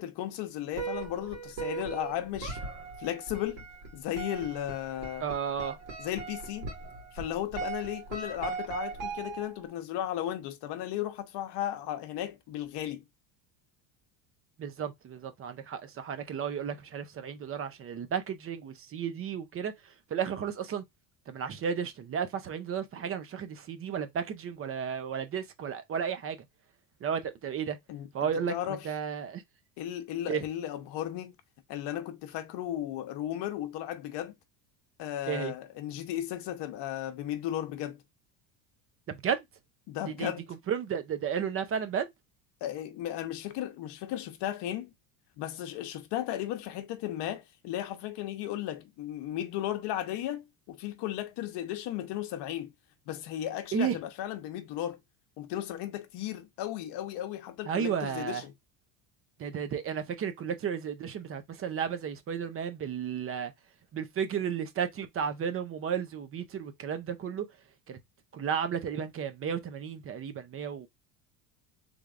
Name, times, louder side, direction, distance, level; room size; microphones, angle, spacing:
voice 1, 0.0-2.6 3.0-3.6 3.9-5.3 6.0-6.7 7.1-13.0 27.9-28.1 28.5-28.9 29.8-31.4 31.7-34.3 35.0-38.0 39.9-40.4 42.6-44.9 45.4-52.7 53.1-55.0 55.4-58.5, left 12 dB, 55° left, 0.9 m, -35 dB
sound 1, 0.7-9.7, right 5 dB, 65° right, 2.1 m, -39 dB
voice 2, 5.2-5.8 14.6-20.8 21.3-26.4 27.0-27.8 28.1-29.4 30.3-30.4 35.3-35.5 39.1-39.4 40.1-40.3 40.7-42.1 53.7-54.0 57.7-58.4 59.4-63.5 63.9-67.5 67.9-68.0 68.3-70.9, right 7 dB, 30° right, 0.5 m, -33 dB
3.5 x 3.3 x 2.4 m
cardioid pair, 130°, 48 cm